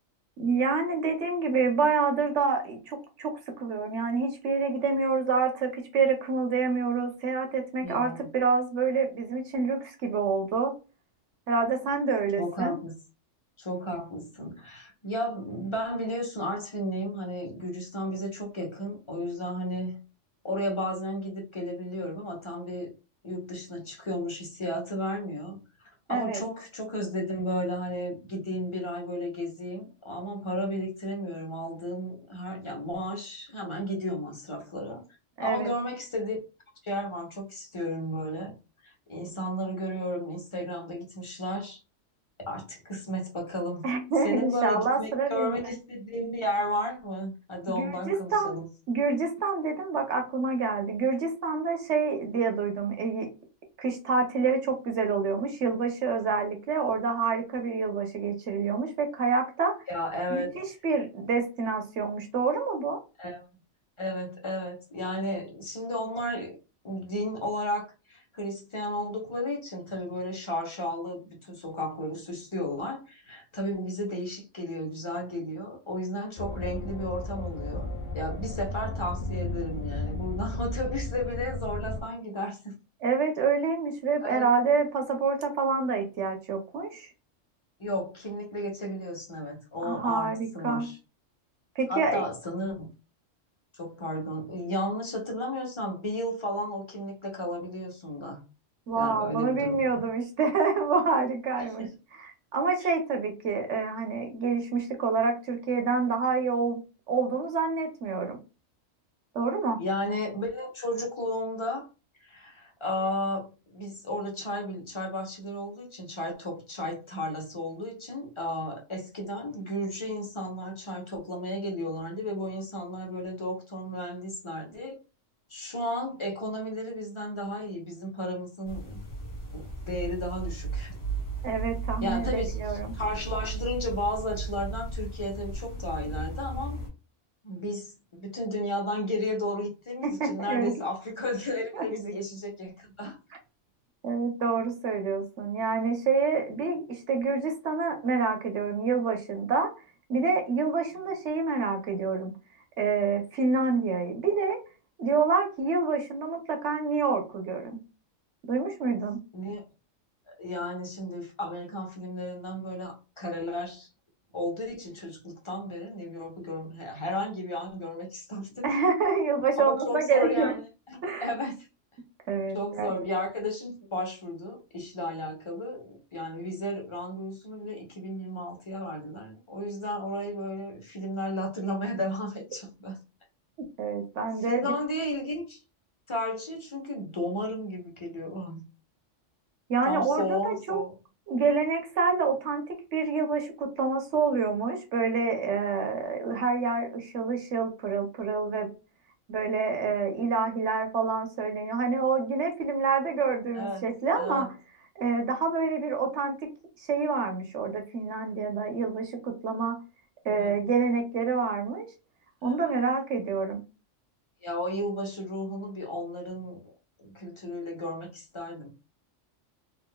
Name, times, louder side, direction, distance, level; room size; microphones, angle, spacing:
voice 1, 0.4-10.7 11.5-12.8 26.1-26.4 35.4-35.7 43.8-45.5 47.7-48.6 48.9-53.3 53.8-59.8 60.3-63.0 83.0-87.1 89.8-90.9 91.8-92.2 98.9-101.9 102.2-106.8 107.1-108.4 109.3-109.8 131.4-132.9 140.0-140.7 141.7-141.8 144.0-149.7 150.1-152.3 152.8-154.6 155.0-157.8 158.5-159.2 168.6-170.5 171.0-171.3 172.3-172.9 183.8-184.7 189.7-190.8 191.3-192.6 192.9-198.7 199.3-204.5 205.0-206.4 206.9-209.8 210.2-211.9 212.4-213.6, right 4 dB, 70° right, 1.1 m, -27 dB
voice 2, 7.8-8.3 12.4-13.0 13.6-19.9 20.4-22.9 23.2-25.6 26.1-35.0 35.4-36.4 36.8-38.5 38.8-41.8 42.4-43.9 44.2-48.6 59.9-60.5 63.2-63.6 64.0-66.6 66.8-82.7 84.2-84.4 87.8-91.0 91.9-92.9 93.7-98.4 98.9-99.8 101.6-101.9 102.8-102.9 109.8-111.9 112.2-125.0 125.5-129.0 129.5-130.9 132.0-136.8 137.4-143.2 150.9-151.1 159.3-159.6 160.3-163.9 164.3-168.6 169.6-170.6 170.9-171.7 172.5-183.0 184.4-185.6 186.1-188.6 189.8-190.9 203.5-203.8 204.2-204.5 210.3-210.6 212.4-212.7 214.4-216.7 217.0-218.7, left 1 dB, 25° left, 0.9 m, -33 dB
sound 1, 76.4-82.0, left 2 dB, 55° left, 0.5 m, -34 dB
sound 2, 128.7-136.9, right 3 dB, 75° left, 1.6 m, -35 dB
3.9 x 2.5 x 2.2 m
omnidirectional pair, 1.3 m